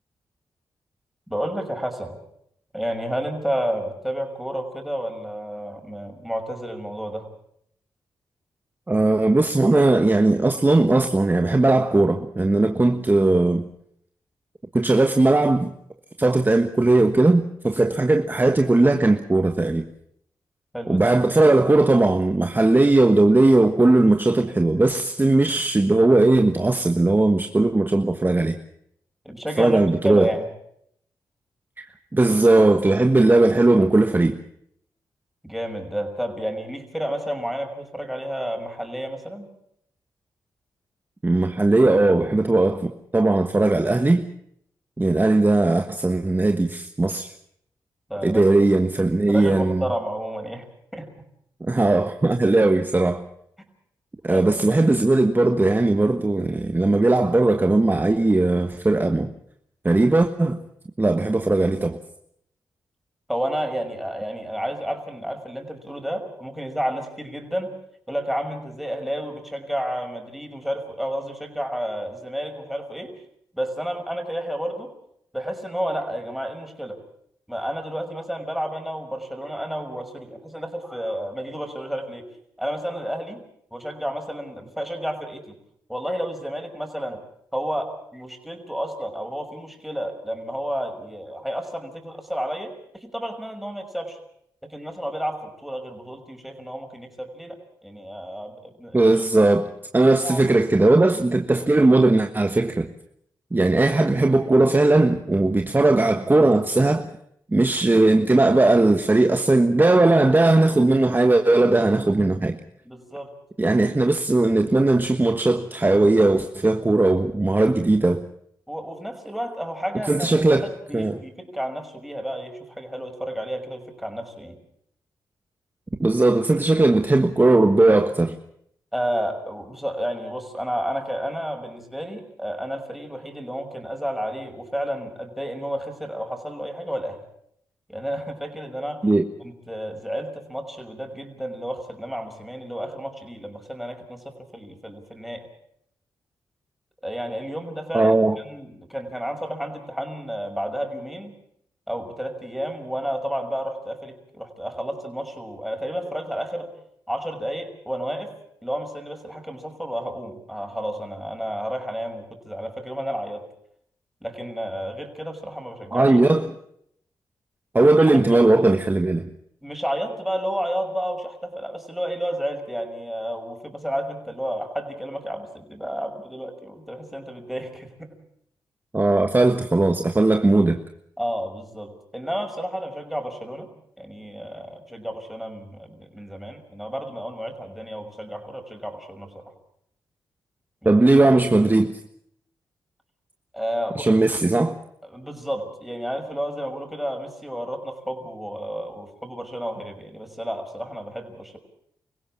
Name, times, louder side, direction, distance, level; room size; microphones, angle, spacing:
voice 1, 1.3-2.2 2.7-7.3 20.7-21.3 29.2-30.5 35.4-39.5 48.1-48.5 49.3-50.6 50.9-51.1 54.3-54.5 63.3-67.7 68.1-73.1 73.5-74.9 75.3-77.0 77.5-82.2 82.6-83.4 83.7-85.4 85.9-87.2 87.5-94.2 94.6-97.6 97.8-99.1 100.2-100.5 112.8-113.3 118.7-124.6 128.9-137.2 137.9-139.0 139.4-145.5 147.0-151.3 151.9-156.7 157.1-158.3 158.6-163.4 164.2-166.2 167.8-168.0 168.3-168.4 169.6-178.1 181.2-183.7 184.0-189.4 190.8-191.0 193.5-194.3 195.0-201.6, equal, ahead, 5.7 m, -31 dB
voice 2, 8.9-13.6 14.7-15.7 16.2-19.8 20.9-28.6 29.6-30.3 31.8-31.9 32.1-34.4 41.2-44.2 45.0-47.3 48.2-49.8 51.7-53.2 54.2-59.3 59.8-60.6 61.0-62.0 98.9-102.9 103.5-107.1 107.5-112.6 113.6-118.2 120.1-120.6 120.9-121.2 126.0-128.3 139.0-139.3 147.9-148.4 165.9-166.5 167.7-169.3 178.9-180.8 190.8-192.0 194.0-194.7, right 2 dB, 25° right, 1.3 m, -18 dB
25.5 x 16.0 x 7.5 m
supercardioid pair, 45°, 8 cm